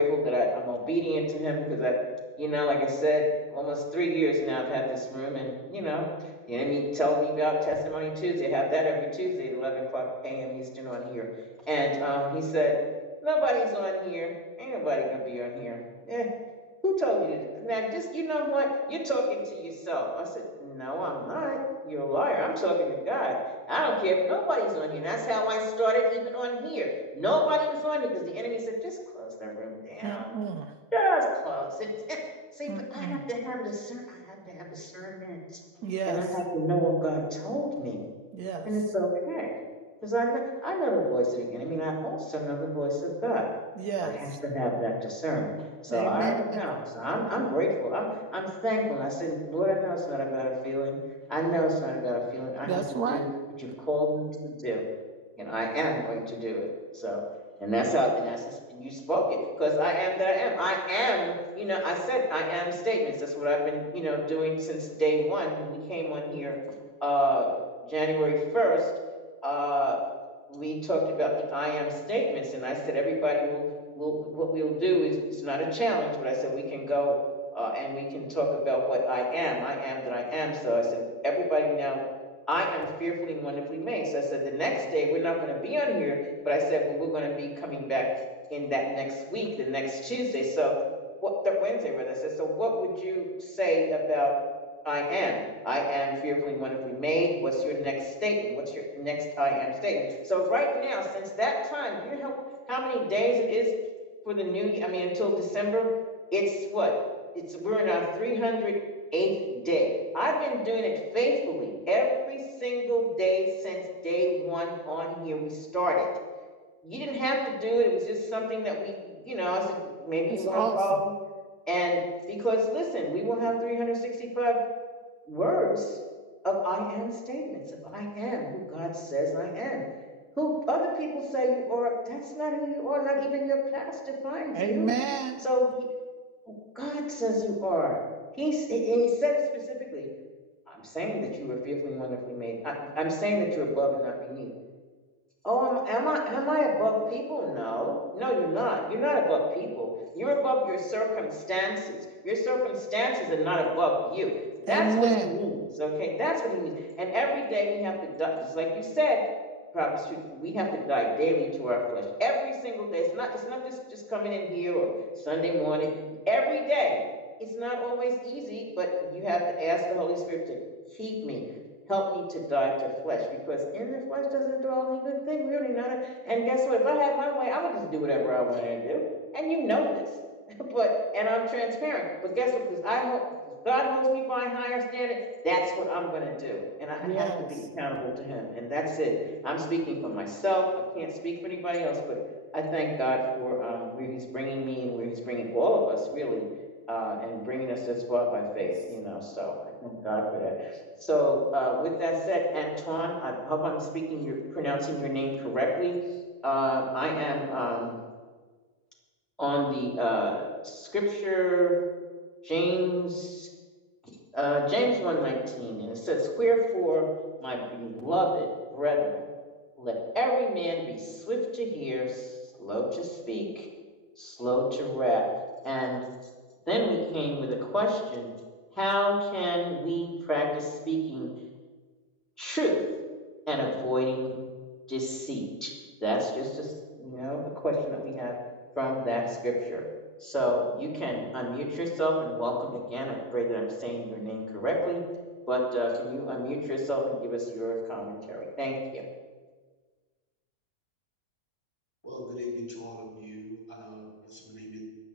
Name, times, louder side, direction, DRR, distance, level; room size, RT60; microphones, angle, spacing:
voice 1, 0.0-1.9 2.4-6.1 6.5-11.3 11.7-12.7 13.2-15.8 16.0-16.3 16.8-23.4 23.7-30.3 30.9-32.2 32.6-35.6 36.0-38.0 38.6-39.5 40.0-43.5 44.0-45.5 45.8-51.0 51.3-53.3 53.6-54.8 55.4-56.7 56.9-57.2 57.6-66.6 67.0-67.6 67.9-68.9 69.4-70.0 70.5-73.6 74.0-77.2 77.5-82.0 82.5-86.2 86.4-88.1 88.5-90.8 91.2-94.3 94.8-95.4 95.6-102.3 102.7-103.7 104.3-105.9 106.3-106.9 107.3-108.7 109.1-116.1 116.8-121.2 121.7-122.0 122.3-124.6 125.3-126.0 126.4-129.8 130.4-134.9 135.4-135.9 136.5-138.0 138.4-139.4 139.7-140.1 140.7-144.5 145.4-154.3 154.6-159.2 159.7-164.9 165.2-165.9 166.3-167.0 167.4-170.6 171.0-171.4 171.9-179.0 179.3-180.1 180.6-183.2 183.6-185.2 185.4-189.1 189.4-192.2 192.5-196.4 196.9-206.0 206.4-208.0 209.4-211.8 212.4-213.5 214.0-217.1 217.4-218.5 218.7-219.2 219.8-223.7 224.2-225.2 225.6-226.0 226.7-228.3 228.8-231.3 232.4-232.8 233.5-234.3 234.9-235.7 236.0-236.7 237.0-238.4 238.8-239.8 240.2-245.0 245.5-249.0, equal, ahead, -2 dB, 3.4 m, -28 dB
voice 2, 30.0-30.7 32.6-33.3 34.7-34.8 35.8-36.2 38.3-38.7 43.8-44.4 45.9-46.6 52.7-53.3 120.3-121.0 134.5-135.4 154.7-155.3 187.0-187.7, right 6 dB, 75° right, 8 dB, 1.2 m, -31 dB
voice 3, 252.0-254.8, left 1 dB, 20° left, -1 dB, 4.1 m, -40 dB
10.5 x 9.5 x 8.6 m, 1.4 s
omnidirectional pair, 1.7 m